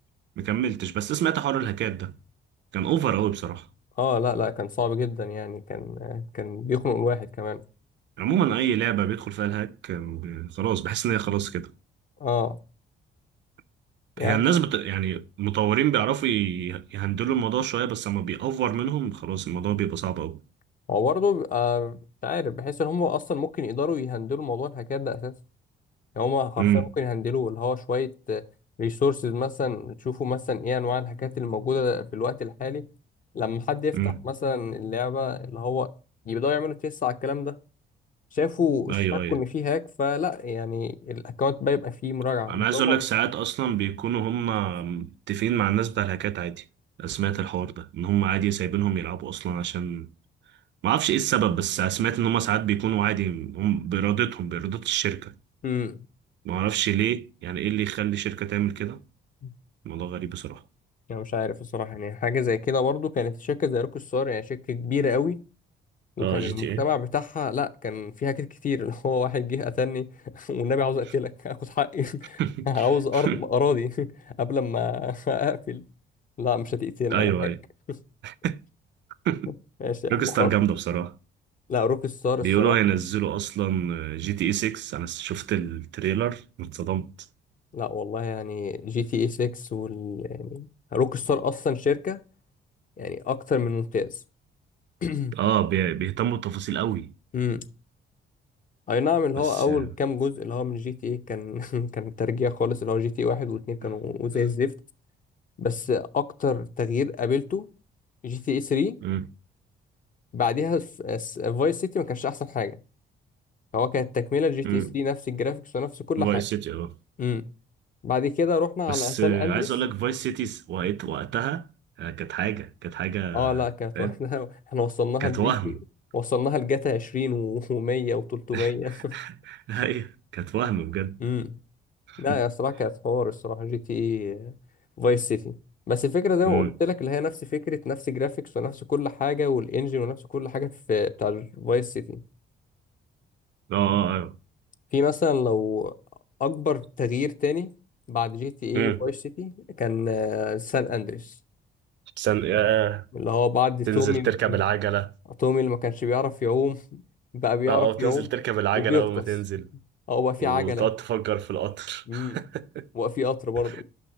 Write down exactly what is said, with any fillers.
ما كملتش، بس سمعت حوار الهكات ده كان اوفر قوي بصراحه. اه لا لا، كان صعب جدا يعني، كان كان بيخنق الواحد كمان. عموما اي لعبه بيدخل فيها الهاك ب- خلاص بحس ان هي خلاص كده. اه هي يعني. الناس بت... يعني مطورين بيعرفوا ي- يهندلوا الموضوع شويه، بس لما بيأفور منهم خلاص الموضوع بيبقى صعب قوي. هو برضه بيبقى مش عارف، بحس ان هم اصلا ممكن يقدروا يهندلوا موضوع الحكايات ده اساسا. يعني هم حرفيا امم. ممكن يهندلوا اللي هو شويه ريسورسز، مثلا تشوفوا مثلا ايه انواع الحاجات اللي موجوده في الوقت الحالي. لما حد يفتح امم. مثلا اللعبه اللي هو يبداوا يعملوا تيست على الكلام ده، شافوا ايوه شكوا ان ايوه. فيه هاك، فلا يعني الاكونت بقى يبقى فيه مراجعه انا عايز اقول لك هم. ساعات اصلا بيكونوا هم متفقين مع الناس بتاع الهاكات عادي. سمعت الحوار ده ان هم عادي سايبينهم يلعبوا اصلا عشان ما اعرفش ايه السبب، بس سمعت ان هم ساعات بيكونوا عادي هم بارادتهم بارادة الشركة. امم. ما اعرفش ليه، يعني ايه اللي يخلي شركة تعمل كده؟ الموضوع غريب بصراحة. انا مش عارف الصراحه، يعني حاجه زي كده برضو كانت شركه زي روك ستار، يعني شركه كبيره قوي، اه وكان جي تي ايه. المجتمع بتاعها لا كان فيها حاجات كتير اللي هو واحد جه قتلني والنبي عاوز اقتلك اخد حقي عاوز ارض اراضي قبل ما اقفل. لا مش هتقتلني انا ايوه ايوه. معاك. ماشي روك ستار وحر. جامدة بصراحة. لا روك ستار بيقولوا الصراحه. هينزلوا اصلا جي تي اي ستة، انا شفت التريلر اتصدمت. لا والله يعني جي تي اي ستة وال يعني روك ستار اصلا شركه يعني اكتر من ممتاز. اه بي- بيهتموا بالتفاصيل قوي. امم. اي نعم، اللي هو بس اول كام جزء اللي هو من جي تي ايه كان كان ترجيع خالص، اللي هو جي تي واحد واتنين كانوا زي الزفت. بس اكتر تغيير قابلته جي تي اي ثري. امم. بعديها فايس سيتي ما كانش احسن حاجه. هو كانت تكمله جي تي اي ثري، امم. نفس الجرافيكس ونفس كل فايس حاجه. سيتي اه. امم. بعد كده رحنا على بس سان آه، عايز اقول اندريس. لك فايس سيتي وقت وقتها آه، كانت حاجه كانت حاجه. اه لا كانت فاهم. احنا احنا وصلناها كانت لجي تي، وهم. وصلناها لجاتا عشرين و100 و300. ايوه كانت وهم بجد. امم. لا يا صراحة كانت حوار الصراحة جي تي اي فايس سيتي. بس الفكرة زي ما قلت امم. لك، اللي هي نفس فكرة، نفس جرافيكس ونفس كل حاجة، والانجن ونفس كل حاجة في بتاع فايس سيتي. اه اه اه. في مثلا لو أكبر تغيير تاني بعد جي تي اي امم. وفايس سيتي كان آه، سان أندريس. سن آه. اللي هو بعد تنزل تومي. تركب العجله. تومي اللي ما كانش بيعرف يعوم بقى اه بيعرف تنزل يعوم تركب العجله اول ما وبيغطس. تنزل. أو بقى في عجلة. وتقعد تفجر في القطر. امم. وبقى في قطر برضه.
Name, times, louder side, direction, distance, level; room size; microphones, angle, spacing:
voice 1, 0.4-2.1 2.7-3.6 8.2-11.7 14.2-20.4 26.6-26.9 33.9-34.2 38.9-39.4 42.5-46.6 47.0-50.1 50.8-55.3 56.4-59.0 59.9-60.6 66.2-66.8 72.4-72.7 73.1-73.4 77.1-77.6 78.2-78.6 79.3-79.6 80.1-81.1 82.4-87.1 95.4-97.1 99.7-99.8 109.0-109.2 114.6-114.9 116.2-116.9 118.9-121.6 122.0-123.6 124.0-124.2 125.2-125.7 128.5-128.7 129.1-131.2 132.1-132.4 136.5-136.7 143.7-144.3 148.7-149.0 152.2-153.0 153.9-155.1 157.7-159.6 160.4-162.8, right 11 dB, 65° right, 0.5 m, -26 dB
voice 2, 4.0-7.6 12.2-12.6 14.2-14.4 20.9-25.3 26.2-26.7 27.0-28.4 28.8-32.8 33.3-34.0 34.2-35.9 36.3-37.5 38.3-43.0 55.6-56.0 59.4-59.5 61.1-65.4 66.2-72.4 72.7-75.8 76.4-77.5 79.8-80.5 81.7-82.8 87.7-92.2 93.0-94.2 95.0-95.4 97.3-97.7 98.9-104.7 105.6-107.7 108.2-109.0 110.3-112.7 113.7-116.4 117.2-117.4 118.0-119.7 123.3-125.7 126.1-129.2 131.2-131.5 132.2-134.5 135.0-135.6 135.9-142.2 144.9-145.9 146.4-147.7 148.1-149.5 149.8-151.3 153.1-154.6 155.4-157.0 157.3-158.3 158.8-159.2 160.1-160.9 162.1-162.4 162.9-163.8, left 5 dB, 45° left, 0.6 m, -27 dB
6.0 x 5.7 x 5.2 m
cardioid pair, 90°, 20 cm